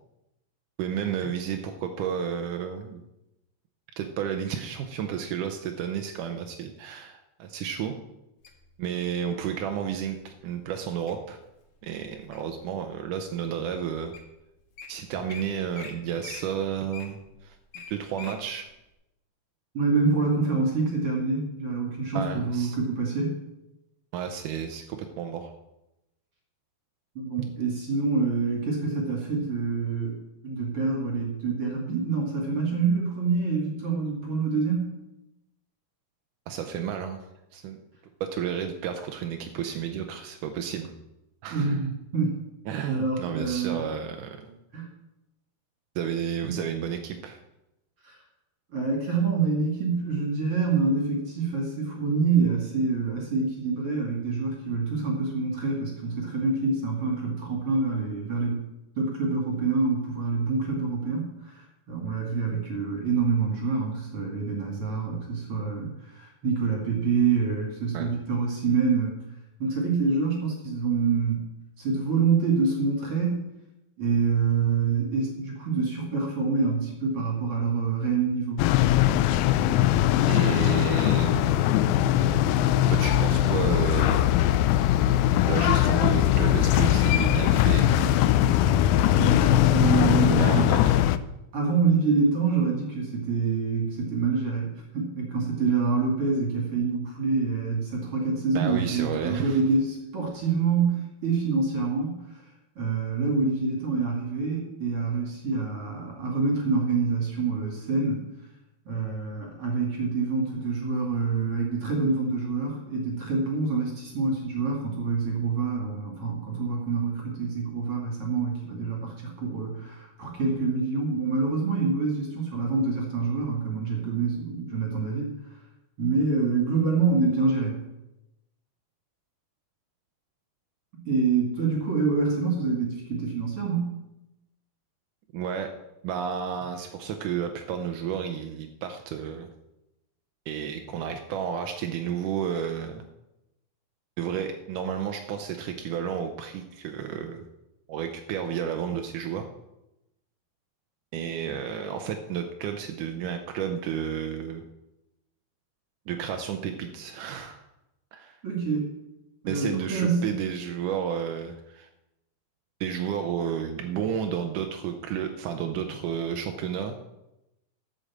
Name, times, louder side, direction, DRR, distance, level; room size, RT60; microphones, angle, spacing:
voice 1, 0.8-3.0 4.0-7.9 8.8-11.4 11.8-14.1 14.9-17.2 17.4-18.7 22.1-22.8 24.1-25.5 36.5-37.2 37.5-37.8 38.2-40.9 41.4-41.8 42.7-44.6 46.0-47.4 67.9-68.1 80.3-81.6 82.9-84.4 85.5-87.9 90.4-90.9 98.6-99.6 135.3-135.7 136.0-139.5 140.5-143.1 144.2-147.4 147.9-149.5 151.1-154.6 156.1-157.6 158.1-158.4 159.5-161.9 162.8-167.1, right 8 dB, 80° right, 5 dB, 1.8 m, -32 dB
Wild animals, 8.4-9.2 9.9-10.2 10.7-11.1 11.6-12.6 13.2-13.3 13.9-14.0 14.1-14.3 14.6-14.9 15.3-15.4 15.7-15.9 16.2-18.4 18.8-18.9, left 5 dB, 60° left, 1.5 m, -43 dB
voice 2, 19.7-23.3 27.1-30.2 30.4-35.0 41.5-42.4 42.9-43.8 44.7-44.9 46.4-46.6 48.0-48.1 48.7-58.6 59.0-69.2 69.6-71.4 71.8-73.5 74.0-78.6 89.1-90.7 91.5-102.4 102.8-108.3 108.9-125.3 126.0-127.8 130.9-133.9 158.4-158.9 159.4-160.3, right 4 dB, 40° right, 0 dB, 2.8 m, -26 dB
sound 1, 78.6-91.2, left 12 dB, 85° left, 2.0 m, -21 dB
12.0 x 6.6 x 7.4 m, 0.91 s
omnidirectional pair, 4.7 m